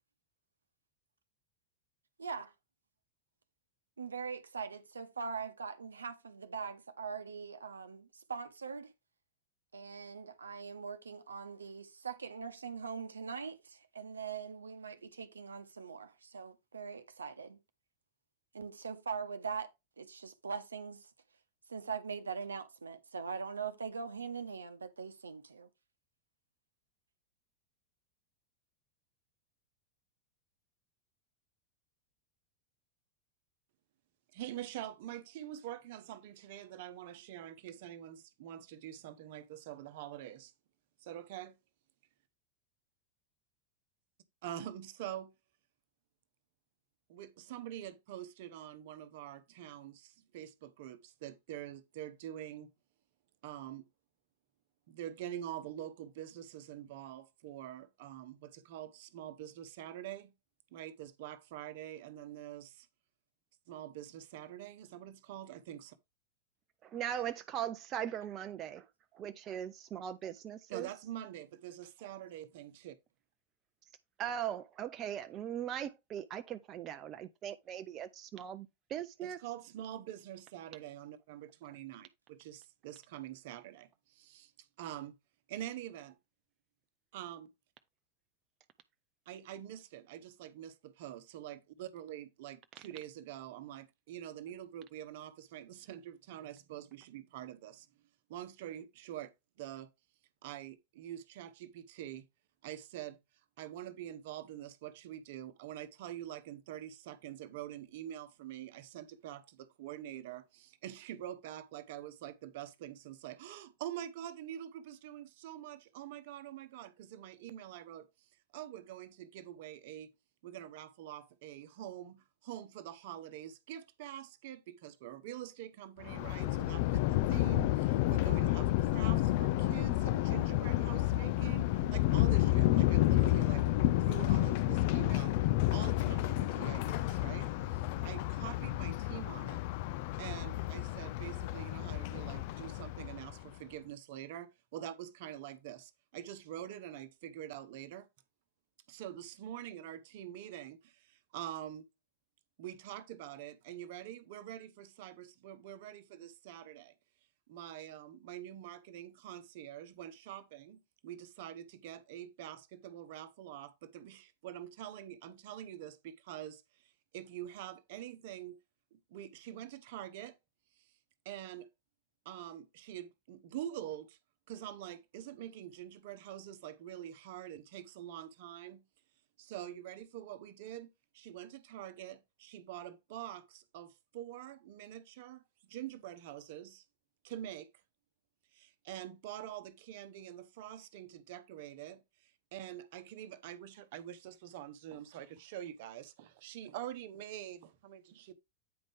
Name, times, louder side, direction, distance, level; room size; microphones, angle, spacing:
voice 1, 2.2-2.5 4.0-8.9 9.7-17.6 18.5-19.7 20.0-21.1 21.7-25.7, right 5 dB, 75° right, 0.8 m, -41 dB
voice 2, 34.3-40.5 41.0-41.6 44.4-45.3 47.1-52.7 53.4-53.8 54.9-60.3 60.7-62.9 63.7-66.0 70.7-73.0 79.2-85.1 85.5-86.2 87.1-87.5 89.3-97.9 98.3-99.3 99.6-99.9 100.4-102.3 102.6-103.2 103.6-118.1 118.5-120.1 120.4-133.7 134.0-135.3 135.7-139.6 140.2-148.1 148.9-151.8 152.6-156.9 157.5-168.6 168.9-170.4 170.8-170.9 171.2-171.7 172.2-174.2 174.5-178.9 179.4-186.8 187.2-187.7 188.5-198.3, right 12 dB, 50° right, 0.9 m, -45 dB
voice 3, 66.8-68.9 69.1-70.9 74.2-79.4 92.7-92.8, right 10 dB, 30° right, 0.5 m, -39 dB
Thunder, 126.0-143.4, left 16 dB, 50° left, 0.4 m, -30 dB
8.8 x 5.2 x 3.4 m
figure-of-eight pair, 90°, 0 cm